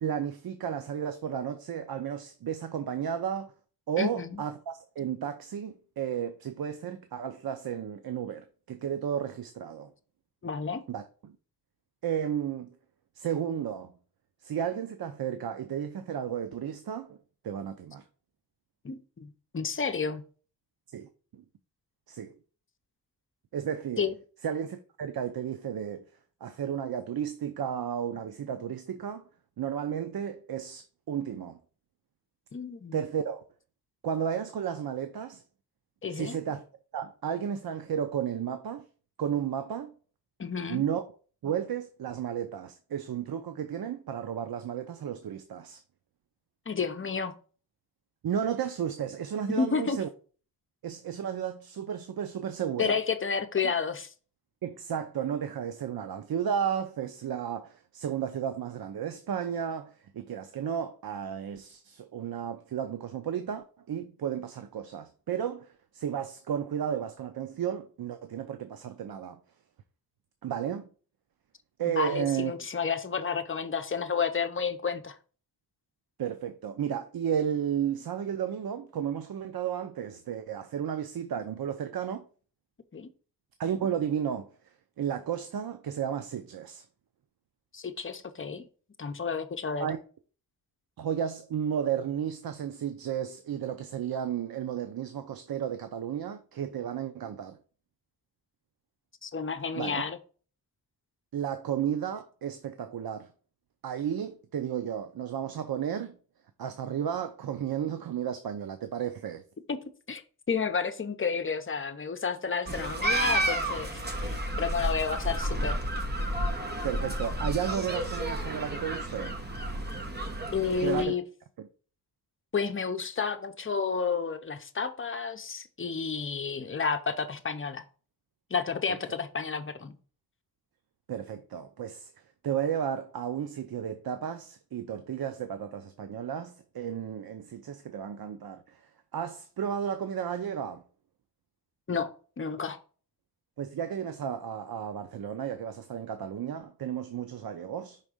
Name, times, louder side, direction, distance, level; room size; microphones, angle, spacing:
voice 1, 0.0-3.5 3.9-9.9 10.9-11.3 12.0-12.7 13.2-13.9 14.4-17.2 17.4-18.0 20.9-21.4 22.1-22.3 23.5-24.1 24.4-26.0 26.4-29.2 29.6-31.6 32.9-33.4 34.0-35.4 36.1-36.6 36.9-38.8 39.2-39.9 40.7-41.0 41.4-45.8 48.2-50.1 50.8-53.0 54.6-69.4 70.4-70.9 71.8-72.5 76.2-82.2 83.6-84.5 85.0-86.8 89.8-90.0 91.0-97.6 99.7-100.0 101.3-103.3 103.8-106.2 106.6-109.4 116.8-119.4 120.8-121.2 121.6-121.7 131.1-132.1 132.4-138.8 139.1-140.8 143.6-148.0, right 8 dB, 80° right, 0.6 m, -33 dB
voice 2, 4.0-4.4 10.4-10.8 18.8-20.2 24.0-24.1 32.5-33.0 36.0-36.4 40.4-40.8 46.7-47.3 49.5-50.0 52.8-54.1 72.0-75.1 82.9-83.1 87.7-88.6 89.0-89.9 99.2-100.2 109.7-109.8 110.1-110.2 110.5-115.8 120.5-121.2 122.5-127.8 128.5-130.0 141.9-142.8, left 5 dB, 35° left, 0.7 m, -31 dB
sound 1, 112.7-121.0, right 1 dB, 25° right, 1.2 m, -31 dB
5.7 x 3.6 x 5.0 m
wide cardioid pair, 130°, 36 cm